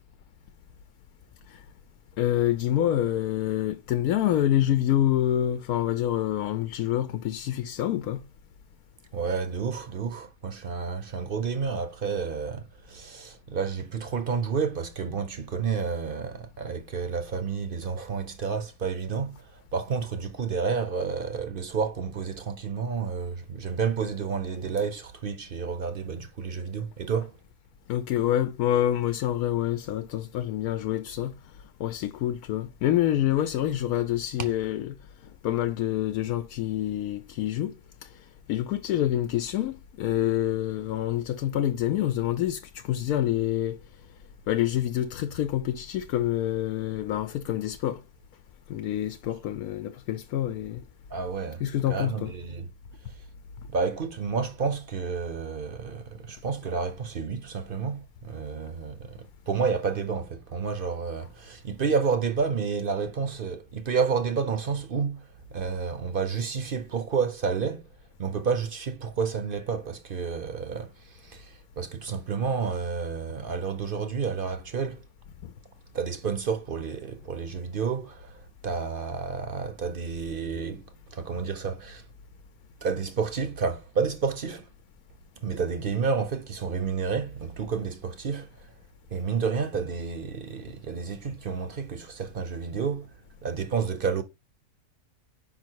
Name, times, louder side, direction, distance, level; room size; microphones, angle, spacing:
voice 1, 2.2-8.2 27.9-31.3 31.8-35.0 35.4-37.7 38.0-38.1 38.5-43.8 44.5-48.0 48.7-50.8 51.6-52.3 75.4-75.5, left 12 dB, 80° left, 1.0 m, -27 dB
voice 2, 9.1-27.4 51.1-51.6 51.9-52.7 53.7-67.9 68.2-75.0 75.9-82.0 82.8-84.7 85.4-88.7 89.1-93.1 93.4-94.2, right 5 dB, 50° right, 0.7 m, -30 dB
5.9 x 5.2 x 4.5 m
omnidirectional pair, 1.6 m